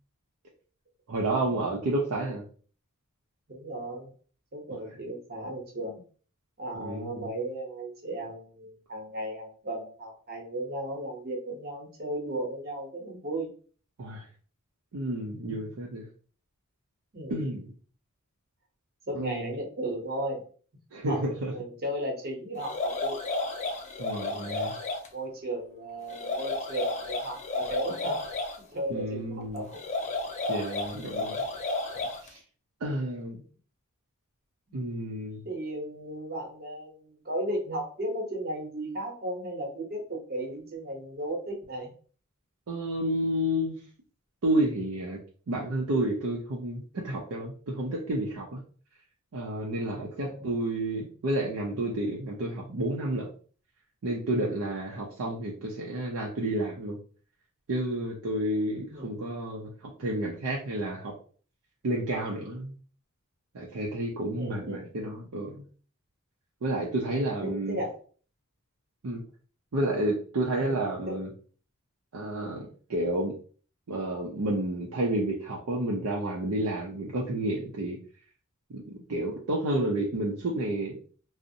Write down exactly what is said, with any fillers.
Hồi đó ông ở ký túc xá hả? Đúng rồi, suốt ngày ký túc xá ở trường. À, Ừ. mấy anh chị em hàng ngày hàng tuần học hành với nhau, làm việc với nhau, chơi đùa với nhau rất là vui. Ôi, ừ, vui phết nè. Ừ. Suốt ngày đánh điện tử thôi, học chơi là chính chứ học là phụ. Rồi. Môi trường ờ, môi trường học là thế mà chơi là chính, học là Ừ. phụ. Dạ đúng rồi. Ừ. Thì bạn ờ, có ý định học tiếp các chuyên ngành gì khác không, hay là cứ tiếp tục cái ý định chuyên ngành robotics này? Ừm, tôi thì à, bản thân tôi thì tôi không thích học cho lắm, tôi không thích cái việc học á. Ờ, nên là chắc tôi, với lại ngành tôi thì ngành tôi học bốn năm lận, nên tôi định là học xong thì tôi sẽ ra tôi đi làm luôn, chứ tôi không Ừ. có học thêm ngành khác hay là học lên cao nữa, tại thấy thấy Ừ. cũng mệt mệt Ừ. cái đó. Ừ. Với lại tôi thấy là thế, thế ừm, à? ừm, với lại tôi thấy là Thế, ừm, ờ, kiểu ờ, mình thay vì việc học á, mình ra ngoài mình đi làm mình có kinh nghiệm thì kiểu tốt hơn là việc mình suốt ngày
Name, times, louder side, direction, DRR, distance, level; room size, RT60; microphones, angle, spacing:
voice 1, 1.1-2.4 6.7-7.3 14.0-14.2 14.9-16.1 17.3-17.7 19.1-19.5 20.9-21.5 24.0-24.8 28.9-29.6 30.5-31.4 32.2-32.4 32.8-33.4 34.7-35.4 42.7-43.8 44.4-45.2 45.5-48.6 49.3-53.3 54.0-57.0 57.7-61.1 61.8-62.7 63.5-65.6 66.6-67.8 69.0-69.2 69.7-71.3 72.1-73.3 73.9-78.0 78.7-81.0, right 1 dB, 65° right, -2 dB, 0.5 m, -30 dB
voice 2, 3.5-4.1 4.5-6.0 6.6-13.5 15.3-15.6 17.1-17.4 19.1-20.4 21.1-21.2 21.5-23.2 24.3-24.5 25.1-28.2 28.7-29.8 35.4-41.9 58.9-59.2 64.3-65.1 67.1-68.0 70.6-70.7 71.1-71.2, right 1 dB, 45° right, 0 dB, 0.9 m, -35 dB
sound 1, 22.6-25.1 26.1-28.6 29.7-32.3, left 2 dB, 30° left, 0.3 m, -32 dB
2.5 x 2.0 x 2.7 m, 0.42 s
head